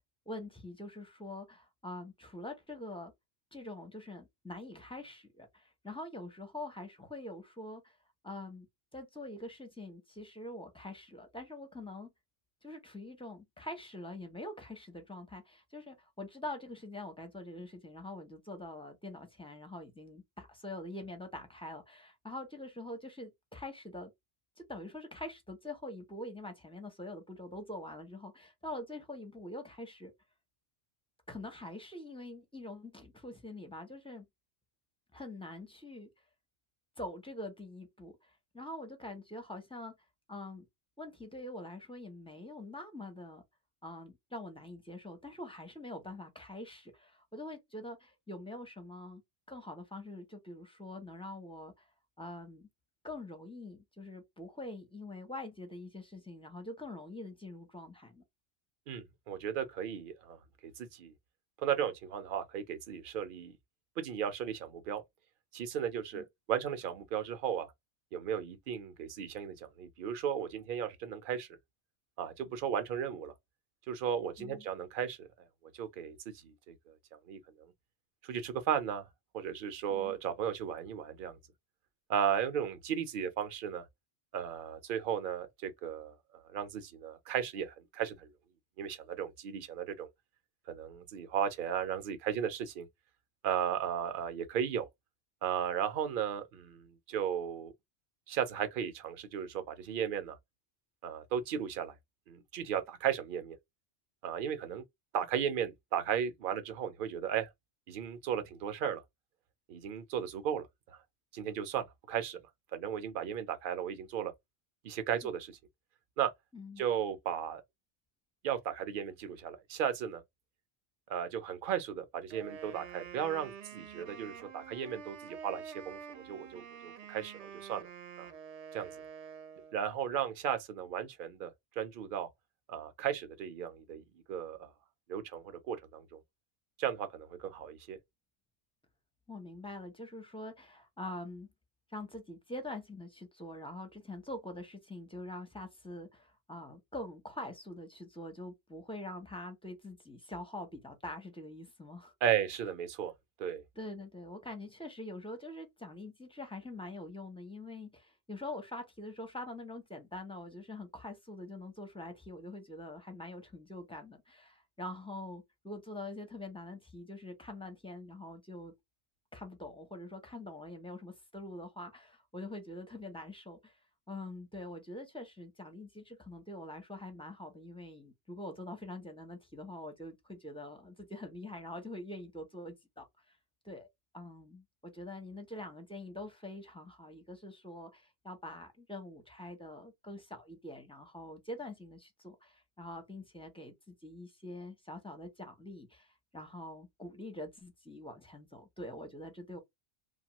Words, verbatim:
问题就是说，啊，除了这个这种就是难以开始，然后有时候还是会有说，嗯，在做一个事情，其实我开始了，但是我可能就是处于一种开始了也没有开始的状态。就是我知道这个时间我该做这个事情，然后我就坐到了电脑前，然后已经打所有的页面都打开了，然后这个时候就是开始的就等于说是开始的最后一步，我已经把前面的所有的步骤都做完了之后，到了最后一步我又开始可能还是因为一种抵触心理吧，就是很难去走这个第一步。然后我就感觉好像，嗯，问题对于我来说也没有那么的，嗯，让我难以接受，但是我还是没有办法开始。我就会觉得有没有什么更好的方式，就比如说能让我，嗯，更容易就是不会因为外界的一些事情，然后就更容易的进入状态呢？嗯，我觉得可以啊，给自己碰到这种情况的话，可以给自己设立，不仅仅要设立小目标，其次呢，就是完成了小目标之后啊，有没有一定给自己相应的奖励？比如说，我今天要是真能开始，啊，就不说完成任务了，就是说我今天只嗯。要能开始，哎，我就给自己这个奖励，可能出去吃个饭呐，或者是说嗯。找朋友去玩一玩这样子，啊，用这种激励自己的方式呢，呃，最后呢，这个呃，让自己呢开始也很开始很容易，因为想到这种激励，想到这种可能自己花花钱啊，让自己开心的事情，啊啊啊，也可以有。啊，然后呢，嗯，就下次还可以尝试，就是说把这些页面呢，呃，都记录下来。嗯，具体要打开什么页面，啊，因为可能打开页面，打开完了之后，你会觉得，哎呀，已经做了挺多事儿了，已经做得足够了，啊，今天就算了，不开始了，反正我已经把页面打开了，我已经做了一些该做的事情，那嗯。就把要打开的页面记录下来。下一次呢，呃，就很快速的把这些页面都打开，不要让自己觉得就是说打开页面都自己花了一些功夫，我就我就我就不开始了，我就算了，啊，这样子。然后让下次呢，完全的专注到，啊，开始的这一样的一个，呃，流程或者过程当中，这样的话可能会更好一些。我明白了，就是说，嗯，让自己阶段性的去做，然后之前做过的事情就让下次，呃，更快速的去做，就不会让它对自己消耗比较大，是这个意思吗？哎，是的，没错，对。对对对，我感觉确实有时候就是奖励机制还是蛮有用的。因为有时候我刷题的时候刷到那种简单的，我就是很快速的就能做出来题，我就会觉得还蛮有成就感的。然后如果做到一些特别难的题，就是看半天，然后就看不懂，或者说看懂了也没有什么思路的话，我就会觉得特别难受。嗯，对，我觉得确实奖励机制可能对我来说还蛮好的，因为如果我做到非常简单的题的话，我就会觉得自己很厉害，然后就会愿意多做几道。对，嗯，我觉得您的这两个建议都非常好，一个是说要把任务拆得更小一点，然后阶段性的去做，然后并且给自己一些小小的奖励，然后鼓励着自己往前走。对，我觉得这对我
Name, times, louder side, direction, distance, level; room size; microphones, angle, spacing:
voice 1, 0.3-3.1 3.5-8.0 8.2-8.7 8.9-12.1 12.6-24.1 24.6-30.1 31.3-34.3 35.1-36.1 37.0-39.9 40.3-40.7 41.0-43.4 43.8-49.2 49.5-51.9 52.2-52.7 53.0-58.2 66.1-66.2 74.4-74.7 79.9-80.2 116.5-116.8 139.3-141.5 141.9-152.1 153.8-168.7 169.3-173.8 174.1-183.4 183.6-183.9 184.1-199.6, left 1 dB, 10° left, 0.4 m, -45 dB
voice 2, 58.9-60.4 60.8-61.1 61.6-63.5 64.0-65.0 65.5-67.7 68.1-71.5 72.2-73.3 73.9-75.3 75.7-76.7 77.3-77.4 78.2-79.1 79.3-81.4 82.1-83.8 84.3-88.3 88.8-90.1 90.7-92.9 93.4-94.9 95.4-97.7 98.3-100.4 101.0-101.9 102.3-103.6 104.2-104.8 105.1-107.5 107.9-109.0 109.7-111.0 111.3-112.4 112.7-114.3 114.8-115.5 116.2-116.3 116.8-117.6 118.4-120.2 121.1-127.9 128.2-128.3 128.7-128.9 129.7-131.5 131.8-132.3 132.7-134.7 135.1-136.2 136.8-138.0 152.2-153.1 153.4-153.6, right 8 dB, 60° right, 0.7 m, -35 dB
Wind instrument woodwind instrument, 122.3-129.9, right 7 dB, 85° right, 0.9 m, -48 dB
2.6 x 2.3 x 2.8 m
omnidirectional pair, 1.2 m